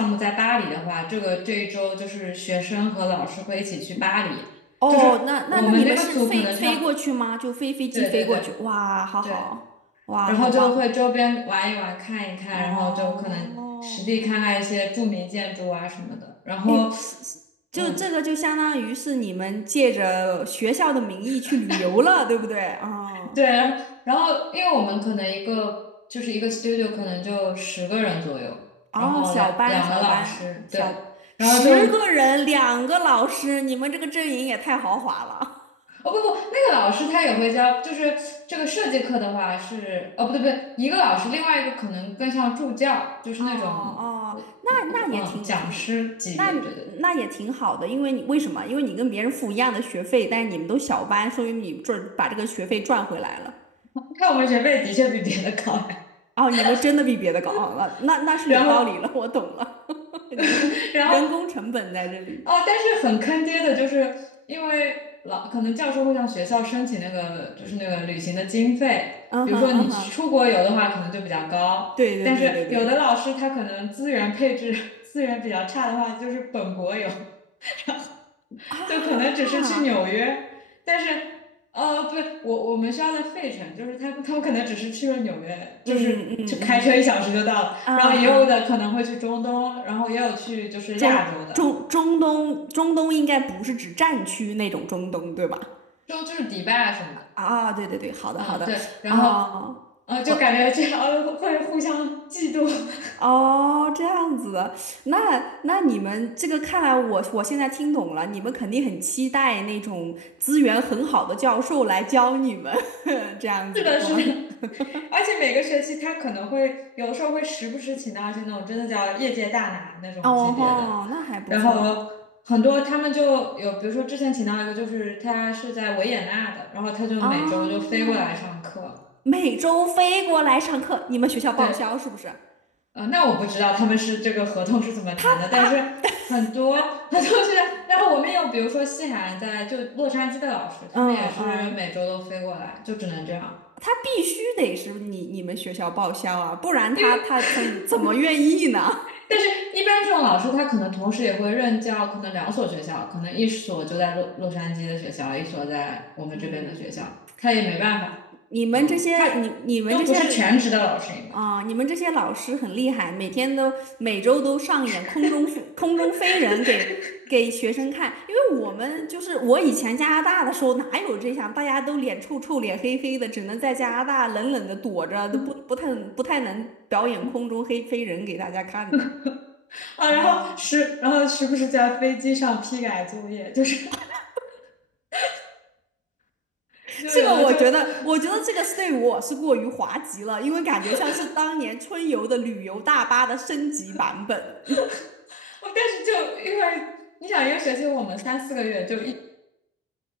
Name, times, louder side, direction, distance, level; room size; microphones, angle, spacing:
voice 1, 0.0-4.5 4.9-5.2 5.5-6.9 7.9-8.5 9.2-9.5 10.3-13.6 13.8-17.1 17.7-18.0 21.4-21.9 23.4-25.8 26.1-28.6 29.0-31.0 31.4-31.9 35.9-44.0 44.3-44.5 45.1-46.7 53.9-56.0 56.5-56.8 57.5-57.7 58.5-58.9 60.4-61.3 62.0-62.1 62.5-64.2 64.5-69.2 69.5-72.0 72.2-77.3 77.6-78.1 78.5-80.5 80.9-81.3 81.7-91.6 96.1-97.2 98.4-99.4 100.1-103.2 113.7-114.5 114.7-120.9 121.5-122.2 122.5-129.0 131.6-131.8 132.9-135.9 136.3-143.6 147.0-148.1 149.3-158.2 158.7-159.4 159.9-161.4 164.9-165.5 166.0-167.1 169.0-169.1 173.8-173.9 175.3-175.5 177.2-177.3 178.9-179.4 179.7-183.9 185.1-185.4 187.0-188.1 188.5-188.7 190.8-191.3 194.7-196.9 197.2-199.1, left 5 dB, 40° left, 2.8 m, -23 dB
voice 2, 4.8-9.6 10.1-10.7 12.5-14.1 16.7-16.8 17.7-23.4 28.9-30.4 30.8-30.9 31.4-35.5 43.4-45.8 46.3-53.5 56.4-60.7 61.1-62.4 69.3-70.1 72.0-72.8 77.6-77.8 78.7-79.9 85.9-86.9 87.9-88.5 91.0-91.2 91.5-95.6 97.4-99.7 100.3-100.4 102.8-102.9 103.2-113.8 114.1-114.2 114.8-115.1 120.2-121.8 127.2-128.5 129.3-132.4 135.2-135.7 136.0-136.5 136.8-136.9 140.9-141.8 143.8-149.1 156.3-157.1 158.5-160.4 161.3-166.9 167.3-178.9 180.2-180.4 184.1-184.3 186.8-194.8, right 4 dB, 35° right, 2.6 m, -23 dB
17.0 x 17.0 x 9.8 m
cardioid pair, 90°, 20 cm